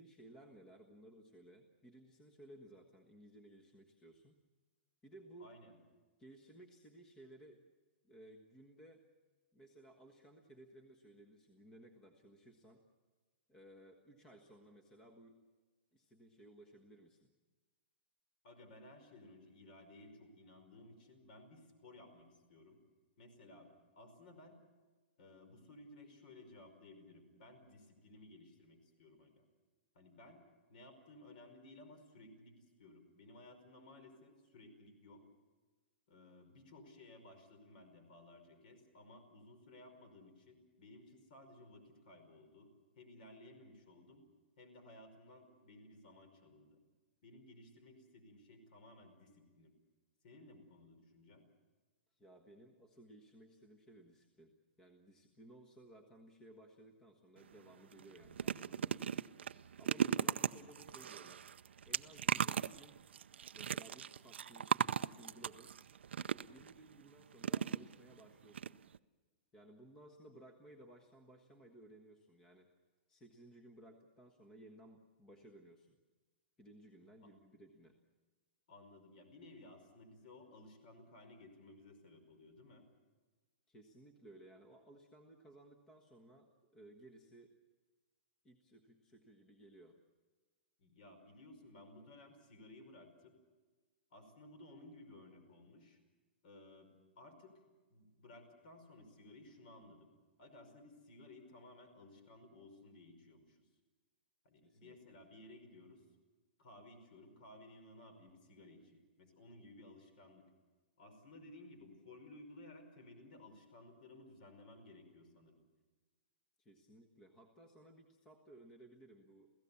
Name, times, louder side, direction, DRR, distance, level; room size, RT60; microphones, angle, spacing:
voice 1, 0.0-4.4 5.0-5.6 6.2-7.6 8.0-9.0 9.5-12.8 13.5-15.4 15.9-17.3 52.1-59.3 59.8-61.5 61.8-63.0 63.5-64.8 65.2-65.8 66.4-68.8 69.5-72.7 73.1-76.0 76.6-78.0 83.7-87.6 88.4-90.0 104.6-105.0 116.6-119.5, right 1 dB, 10° left, 5 dB, 1.4 m, -59 dB
voice 2, 5.4-5.8 18.4-22.8 23.2-23.7 24.0-24.6 25.2-29.5 29.9-30.4 30.7-35.2 36.1-42.7 43.0-44.2 44.6-46.8 47.2-49.8 50.2-51.4 77.2-77.3 78.7-82.9 90.8-93.4 94.1-96.0 96.4-97.6 97.9-100.1 100.4-103.7 104.4-106.0 106.6-110.5 111.0-115.6, left 2 dB, 50° left, 8 dB, 5.3 m, -58 dB
Ice Chewing Edited, 57.4-57.5 57.9-66.7 67.4-68.2 68.5-68.7 68.9-69.0, right 8 dB, 90° right, 0.6 m, -37 dB
28.0 x 16.5 x 7.1 m, 1.3 s
hypercardioid pair, 165°, 6 cm